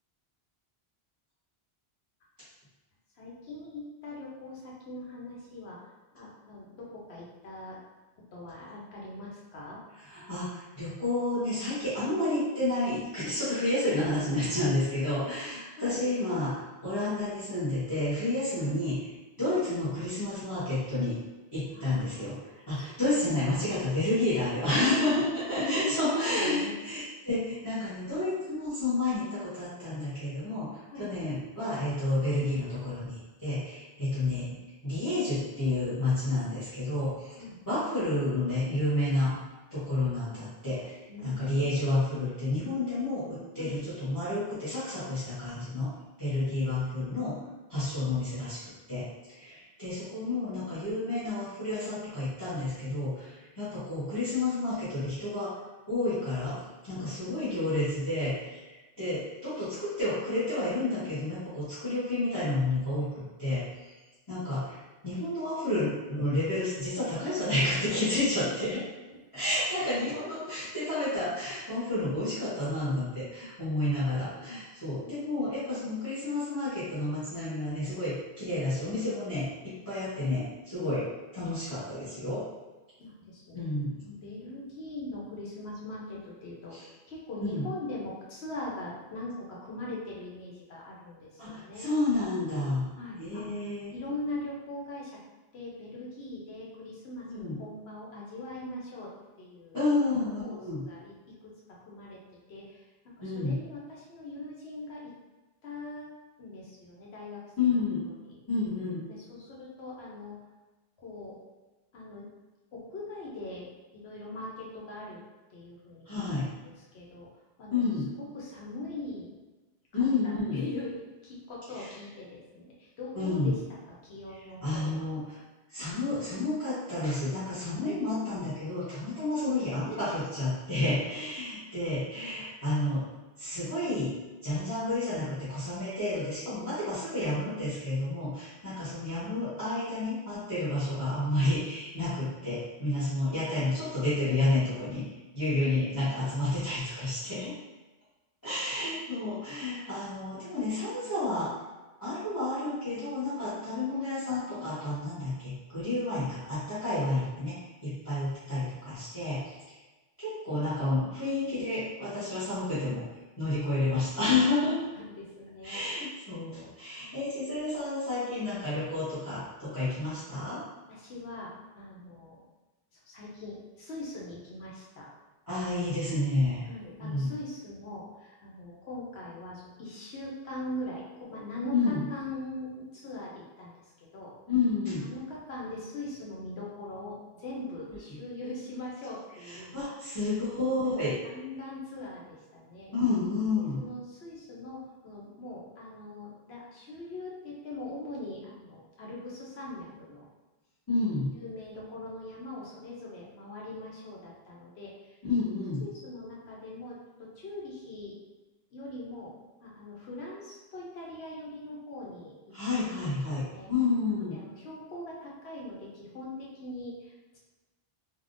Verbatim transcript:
最近行った旅行先の話は、あ、あのどこか行ったことはあ、ありますか？あ、旅行ね、最近あんまり行ってないくて、ちょっと冬休みの話になっちゃうんですけど、はい。私今、オランダに住んでて、冬休みにドイツのクリスマスマーケットに行ったんですよ。あ、ドイツじゃない、間違った、ベルギーだ、あれは。ベルそう。ギで、なんかね、ドイツもその前に行ったことあったんだけれども、ー。はい。去年は、えっと、ベルギーのところに行って、えっとね、リエージュっていう街なんですけど、はい。ワッフルのね、有名なところなんだって。うなんかリエージュワッフルって日本でも売ってるちょっと丸くてサクサクした感じのベルギーワッフルの発祥のお店らしくって。で、そこのなんか有名なワッフル屋さんとか行ったんですけど、やっぱこうクリスマスマーケットで人が多いから、なんかすごい行列で、で、どんどん作ってはくれてはいるんだけども、やっぱこう作り置きみたいなものが多くって、なんか日本のワッフルのレベル実は高いんじゃないかって気づいちゃって。なんか日本ので食べたワッフルの方が美味しかったなぁなんて思いながら。そう。でも、やっぱそのクリスマスマーケットの街並みはね、すごい綺麗だし、お店もね、いっぱいあってね、すごい楽しかったですよ。なんですね。うん。ベルギーのクリスマスマーケットっていうと、結構日うん。本でもツアーが何個か組まれてるイメージがあるんですあ、よね。そうなんだ。はい。あ、へえ。いろんな旅行会社でベルギーでクリスマスのうん。本場を味わいましょうっていううあのん、うん、コースうん。がい、いくつか組まれてて、なんかうん。それに私の友人が行ったんですよね、大学生のうん。頃に。うん、うん。で、そうすると、あの、こう、あの、屋外でいろいろマーケットがあるっていうふうに聞いはい。たんですけど、あの、うん。すごく寒いうん、かったってうん。いうきことを聞いてですね、どう、どうでうん。したか、気温の方は？あの、寒、寒かったです。なんか寒いのもあったんだけど、たまたまその日雨が降っちゃって、で、あの、すごい、じゃんじゃん降りじゃなくて小雨程度で、しかも待てばすぐ止むんですけれども、なんかその止む間に待ってる場所があんまりなくって、みんなその屋台のちょっと出てる屋根のとこに、ぎゅうぎゅうになんか集まってたりとかして。そう。あの、でもね、寒さは、あるはあるけど、なんか食べ物屋さんとか、あとあのなんだっけ、グリューワインか、あったかいワインがね、いっぱい売ってたりとかして、結構なんか雰囲気で私は寒くても乗り越えれました。なんですね。そう。えー、しずるさんは最近なんか旅行とか、どっか行きました？私は、あの、そう最近、スイスに行きました。ああー、いいですね。はい、あのうん。スイスの、あの今回はそのいっしゅうかんぐらい、こまあ、7うん。日間ツアーで行ったんですけど、うん。うん。なのかかんでスイスの見どころを全部周遊しましょうっていうわ、すごい。弾丸ツアーでしたね。で、うん。そのスイスの、そのもう、あの、だ、周遊って言っても、主にあのアルプス山脈のうん。有名どころの山をそれぞれ回りましょうだったので、うん。そのうん。スイスの中でも、ちょっとチューリヒよりも、まあ、あのフランスとイタリア寄りの方に行っはいたんではいはい。すよね。うなので、ん。あの標高が高いので、基本的に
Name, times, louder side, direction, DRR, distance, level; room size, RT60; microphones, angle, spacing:
voice 1, 3.1-7.8 8.2-9.8 15.8-16.0 18.6-18.8 21.7-22.3 22.7-23.2 24.7-26.8 30.9-31.1 36.3-36.5 37.3-37.6 41.1-41.8 43.6-43.8 47.4-47.6 56.9-57.1 69.1-69.2 71.8-71.9 83.0-83.7 84.0-91.9 93.0-93.7 93.9-95.2 95.5-99.1 99.4-99.9 100.4-101.5 101.9-102.2 102.5-105.1 105.6-106.1 106.4-107.8 108.0-108.4 109.1-110.4 111.0-111.4 111.9-112.3 112.7-115.2 115.5-117.3 117.6-117.9 118.2-119.3 119.9-125.1 131.8-131.9 164.8-165.9 167.0-167.6 170.9-172.4 172.9-175.1 176.1-184.3 185.0-189.8 190.0-190.1 191.2-192.9 193.6-200.3 201.3-205.2 205.8-208.1 208.7-209.3 209.6-212.3 212.7-212.9 213.2-213.7 214.2-217.4, left 2 dB, 90° left, -4 dB, 1.0 m, -41 dB
voice 2, 10.1-19.0 19.4-21.2 21.5-34.6 34.8-37.4 37.7-39.3 39.7-45.9 46.2-47.4 47.7-55.6 55.9-63.9 64.3-68.8 69.3-82.4 83.5-84.1 86.7-86.8 87.4-87.6 91.4-92.9 93.2-93.9 97.3-97.6 99.7-100.8 103.2-103.6 107.6-108.1 108.5-109.1 116.0-116.5 117.7-118.1 119.9-120.6 121.7-121.9 123.1-123.6 124.6-125.4 125.7-133.1 133.4-147.5 148.4-151.5 152.0-159.8 160.2-163.1 163.4-164.8 165.6-170.6 175.5-176.6 177.0-177.3 181.7-182.0 184.5-185.1 189.4-191.2 192.9-193.8 200.9-201.3 205.3-205.8 212.5-214.4, left 2 dB, 20° left, -14 dB, 1.0 m, -30 dB
3.4 x 2.4 x 2.5 m, 1.2 s
omnidirectional pair, 1.0 m